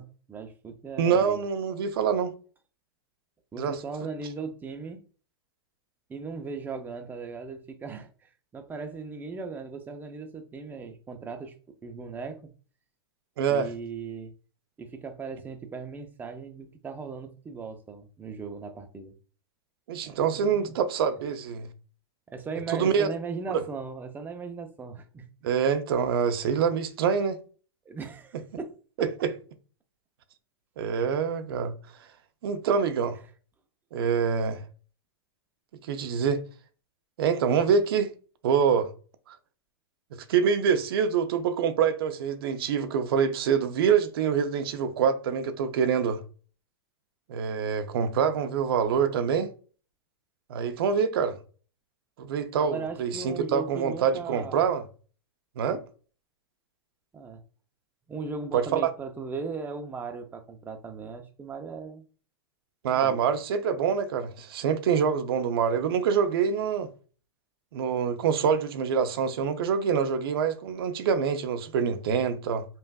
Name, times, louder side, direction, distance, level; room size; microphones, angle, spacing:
voice 1, 0.0-1.4 3.5-5.0 6.1-11.6 11.8-12.5 13.5-14.3 14.8-19.1 20.0-20.7 22.3-25.3 27.9-29.1 52.6-54.6 57.1-57.4 58.1-62.0 62.9-63.2, right 4 dB, 15° right, 0.6 m, -38 dB
voice 2, 1.0-2.3 3.6-3.8 13.4-13.7 19.9-21.7 22.7-23.1 25.4-27.4 29.0-29.3 30.8-31.7 32.4-33.2 33.9-34.6 35.8-36.4 37.2-38.1 38.4-38.9 39.3-39.4 40.1-46.2 47.3-49.5 50.5-51.4 52.2-54.8 55.6-55.8 58.5-58.8 62.8-66.9 67.7-72.6, right 7 dB, 75° right, 0.6 m, -25 dB
5.4 x 2.5 x 2.3 m
hypercardioid pair, 130°, 13 cm